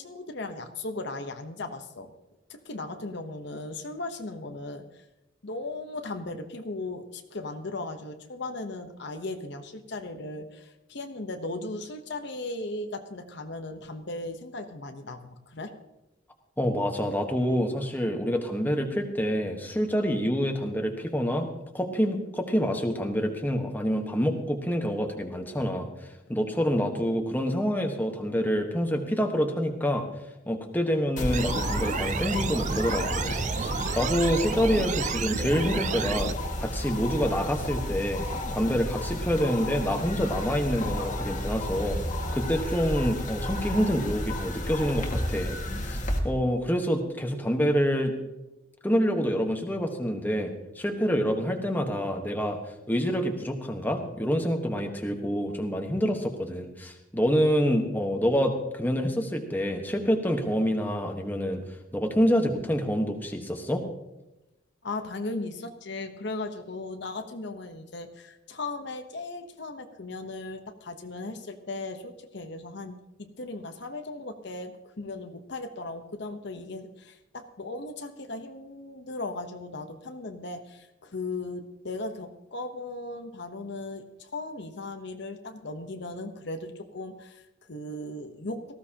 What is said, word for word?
친구들이랑 약속을 아예 안 잡았어. 특히 나 같은 경우는 술 마시는 거는 너무 담배를 피고 싶게 만들어가지고 초반에는 아예 그냥 술자리를 피했는데 너도 술자리 같은 데 가면은 담배 생각이 더 많이 나고 그래? 어, 맞아. 나도 사실 우리가 담배를 필 때 술자리 이후에 담배를 피거나 커피, 커피 마시고 담배를 피는 거 아니면 밥 먹고 피는 경우가 되게 많잖아. 너처럼 나도 그런 상황에서 담배를 평소에 피다 버릇하니까 어, 그때 되면은 나도 담배를 많이 땡기고 막 그러더라고. 나도 술자리에서 지금 제일 힘들 때가 같이 모두가 나갔을 때 담배를 같이 펴야 되는데 나 혼자 남아있는 경우가 되게 많아서 그때 좀 어, 참기 힘든 유혹이 더 느껴지는 것 같아. 어, 그래서 계속 담배를 끊으려고도 여러 번 시도해봤었는데 실패를 여러 번 할 때마다 내가 의지력이 부족한가? 이런 생각도 많이 들고 좀 많이 힘들었었거든. 너는, 어, 너가 금연을 했었을 때 실패했던 경험이나 아니면은 너가 통제하지 못한 경험도 혹시 있었어? 아, 당연히 있었지. 그래가지고, 나 같은 경우에는 이제 처음에, 제일 처음에 금연을 딱 다짐을 했을 때, 솔직히 얘기해서 한 이틀인가 삼 일 정도밖에 금연을 못 하겠더라고. 그다음부터 이게 딱 너무 참기가 힘들어가지고, 나도 폈는데, 그, 내가 겪어본 바로는 처음 이, 삼 일을 딱 넘기면은 그래도 조금 그 욕구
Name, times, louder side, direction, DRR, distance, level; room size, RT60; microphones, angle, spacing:
voice 1, 0.0-2.1 2.5-5.1 5.4-15.7 64.8-88.7, left 2 dB, 60° left, 7 dB, 1.0 m, -37 dB
voice 2, 16.6-21.5 21.7-25.9 26.3-30.0 30.5-38.2 38.5-42.0 42.3-48.1 48.8-52.6 52.9-61.6 61.9-63.8, equal, 10° left, 3 dB, 1.3 m, -27 dB
sound 1, 31.2-46.2, left 1 dB, 40° left, 1.8 m, -32 dB
sound 2, 31.3-36.3, right 6 dB, 40° right, 0.4 m, -31 dB
18.5 x 15.0 x 2.9 m, 0.97 s
head